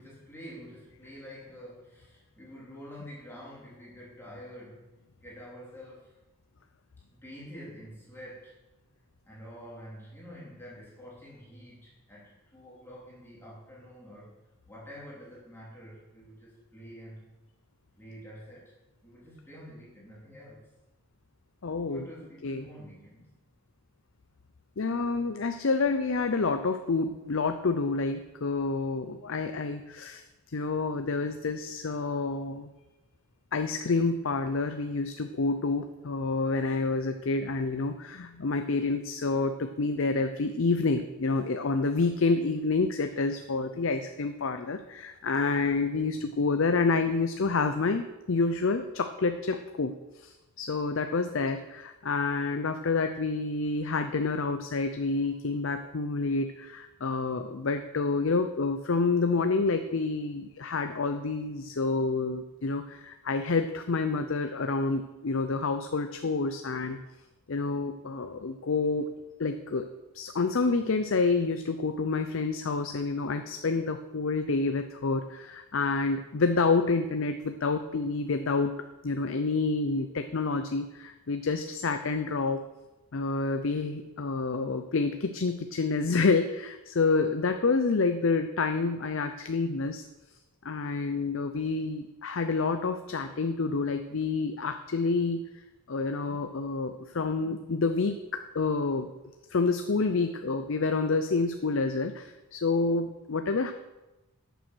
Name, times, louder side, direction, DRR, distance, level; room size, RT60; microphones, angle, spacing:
voice 1, 0.0-4.9 5.2-6.2 7.1-8.5 9.2-14.4 14.7-17.2 18.0-18.7 19.0-20.7 21.8-23.3 45.9-46.3 75.4-75.5, equal, 10° left, -6 dB, 3.1 m, -47 dB
voice 2, 21.6-22.1 22.4-22.7 24.8-30.2 30.5-32.7 33.5-67.0 67.5-69.1 69.4-69.9 70.1-78.8 79.0-82.6 83.1-90.0 90.6-95.4 95.9-99.1 99.5-103.7, left 3 dB, 60° left, 7 dB, 0.5 m, -28 dB
11.0 x 6.8 x 6.3 m, 1.1 s
head